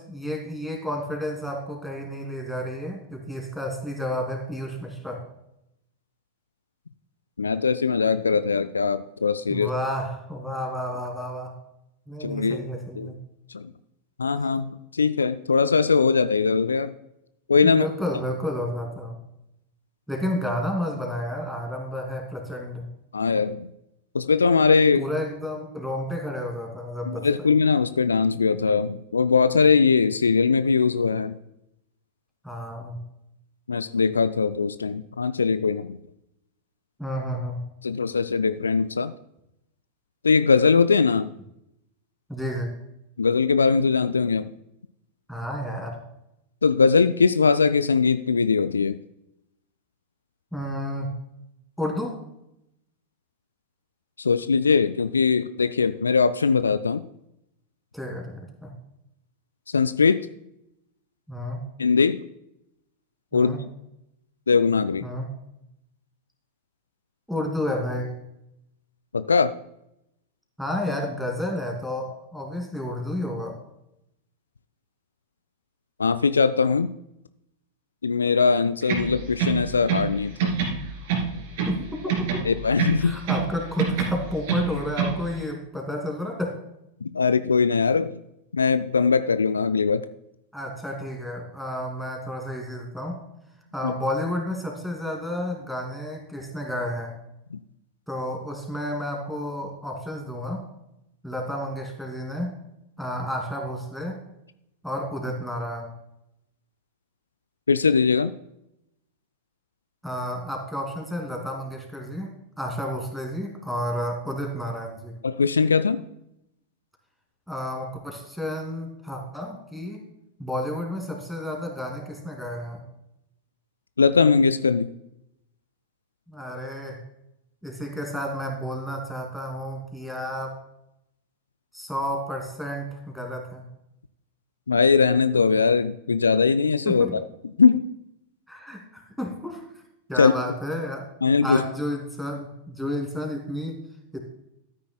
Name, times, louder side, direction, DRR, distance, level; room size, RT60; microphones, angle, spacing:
voice 1, 0.0-5.2 9.5-11.5 12.1-13.1 17.6-19.2 20.1-22.9 25.0-27.5 32.4-33.0 37.0-37.6 42.3-42.7 45.3-46.0 50.5-51.1 51.8-52.2 57.9-58.7 61.3-61.6 63.3-63.6 65.0-65.3 67.3-68.1 70.6-73.6 81.7-82.4 83.0-86.6 90.5-93.2 93.7-97.2 98.1-100.6 101.2-102.6 103.0-104.2 104.8-105.9 110.0-115.2 117.5-120.0 120.4-122.8 126.3-127.0 127.6-130.5 131.7-133.6 136.9-137.2 138.5-139.6 140.1-141.1 141.4-143.8 144.1-144.2, left 1 dB, ahead, 1 dB, 2.5 m, -31 dB
voice 2, 7.4-9.7 12.2-12.6 13.0-13.1 13.5-13.7 14.2-16.9 17.5-17.9 23.1-23.7 24.1-25.1 27.1-31.4 33.7-36.0 37.8-39.1 40.2-41.3 43.2-44.5 46.6-49.0 54.2-57.0 59.7-60.2 61.8-62.2 63.3-63.5 64.5-65.1 69.1-69.6 76.0-76.9 78.0-80.5 82.4-83.2 87.0-88.2 88.5-90.1 93.8-93.9 97.5-97.6 107.7-108.3 115.2-116.0 124.0-124.9 134.7-137.2 137.6-137.8 140.2-140.3 141.2-141.6, left 5 dB, 75° left, 13 dB, 0.3 m, -21 dB
sound 1, 78.8-80.1 80.4-81.8 82.1-83.5 83.8-85.2, right 6 dB, 50° right, 2.6 m, -26 dB
13.0 x 9.5 x 2.3 m, 0.82 s
figure-of-eight pair, 90°, 0 cm